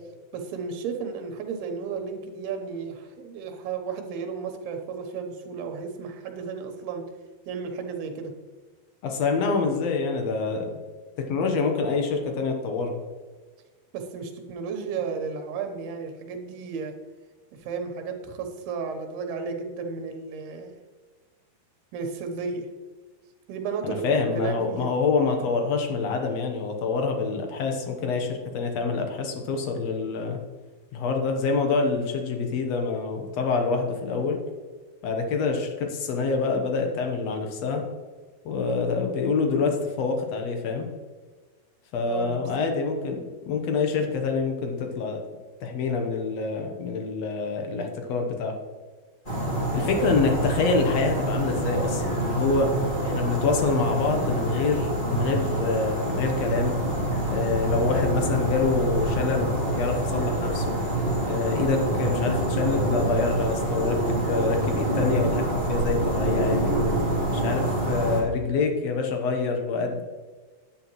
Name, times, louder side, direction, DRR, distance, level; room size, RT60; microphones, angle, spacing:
voice 1, 0.3-7.1 7.5-8.3 13.9-17.0 17.6-20.8 21.9-22.7 23.5-24.9 42.0-42.7 49.8-50.6 52.9-53.4, right 5 dB, 85° right, 5 dB, 3.1 m, -33 dB
voice 2, 9.0-10.7 11.2-13.0 23.8-30.4 30.9-34.4 35.0-37.8 38.4-40.9 41.9-45.2 45.6-48.6 49.7-52.7 53.0-56.8 57.3-60.8 61.3-66.7 67.3-70.0, left 4 dB, 70° left, 3 dB, 1.6 m, -26 dB
sound 1, 49.2-68.2, right 1 dB, 20° left, 1.4 m, -26 dB
9.9 x 9.3 x 3.1 m, 1.4 s
omnidirectional pair, 4.4 m